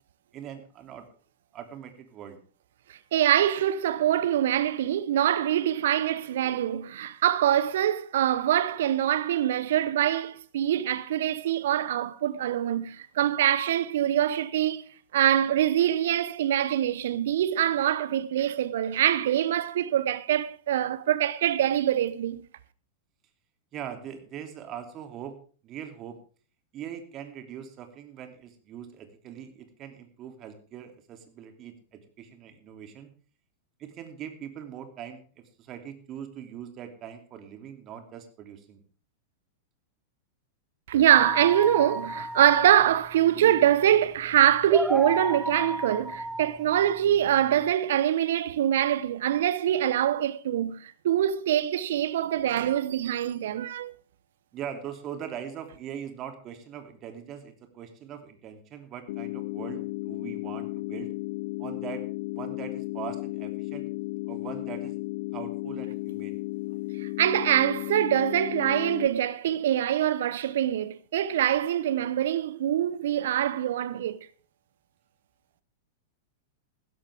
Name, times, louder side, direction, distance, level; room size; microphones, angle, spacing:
voice 1, 0.3-1.1 1.5-2.4 23.7-25.4 25.6-26.2 26.7-33.1 33.8-38.8 54.5-61.1 61.6-62.1 62.3-63.9 64.3-65.0 65.3-66.4, right 9 dB, 35° right, 2.7 m, -41 dB
voice 2, 2.9-14.8 15.1-22.4 40.9-53.9 67.0-74.2, right 11 dB, 65° right, 0.9 m, -24 dB
sound 1, 41.1-47.7, right 1 dB, 5° right, 0.7 m, -33 dB
sound 2, 59.1-69.1, left 22 dB, 55° left, 0.5 m, -34 dB
15.5 x 13.0 x 3.5 m
figure-of-eight pair, 95°, 0 cm